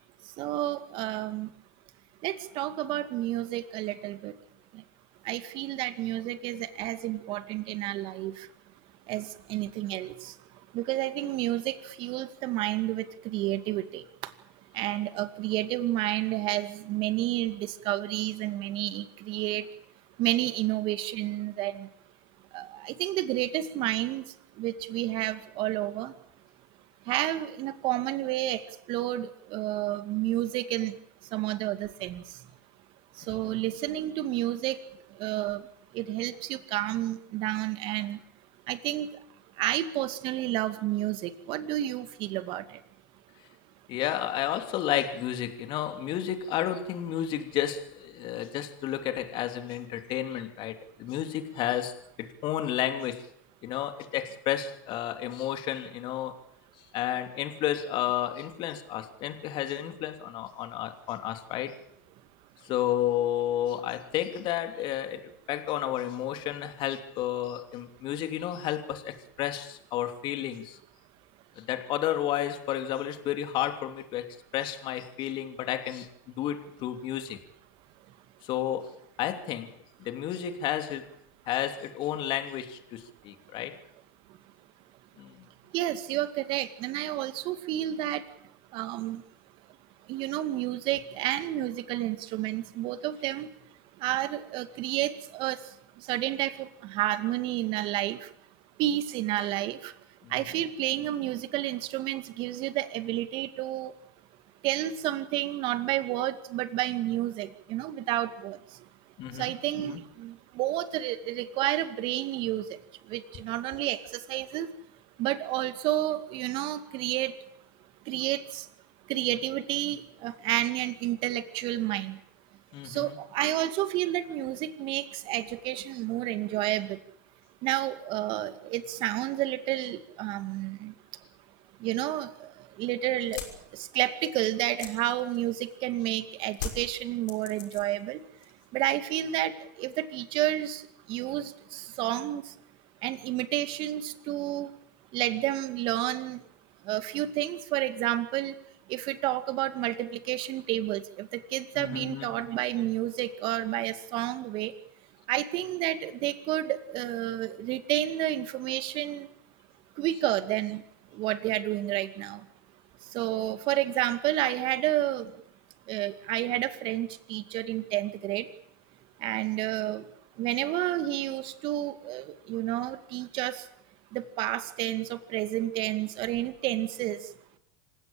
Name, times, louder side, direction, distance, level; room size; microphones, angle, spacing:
voice 1, 0.4-1.5 2.2-4.3 4.7-4.8 5.2-8.5 9.1-10.3 10.7-14.0 14.7-19.6 20.2-21.9 22.5-24.2 24.6-26.1 27.1-30.9 31.3-32.2 33.2-34.8 35.2-35.6 35.9-38.2 38.7-39.1 39.6-42.8 85.7-88.2 88.7-89.2 90.1-93.5 94.0-95.6 96.1-98.3 98.8-99.9 100.3-103.9 104.6-108.6 109.4-112.6 113.1-114.7 115.2-117.3 118.1-118.7 119.1-122.2 122.8-127.0 127.6-130.9 131.8-132.5 132.8-133.4 133.7-138.2 138.7-142.4 143.0-144.7 145.1-146.4 146.9-148.5 148.9-154.7 155.3-159.3 160.0-160.8 161.1-162.4 163.1-165.3 165.9-168.5 169.2-170.1 170.4-173.6 174.1-177.2, right 14 dB, 55° right, 2.3 m, -30 dB
voice 2, 43.9-53.3 53.6-56.4 56.9-61.8 62.6-70.8 71.6-77.4 78.4-81.1 81.5-83.8 85.2-85.5 100.2-100.3 109.2-109.5 109.8-110.0 122.7-123.2 151.8-152.3, left 11 dB, 50° left, 3.0 m, -32 dB
sound 1, 133.2-135.9 136.5-138.1 138.4-138.9, left 7 dB, 75° left, 6.1 m, -40 dB
26.5 x 17.0 x 8.9 m
hypercardioid pair, 90°, 10 cm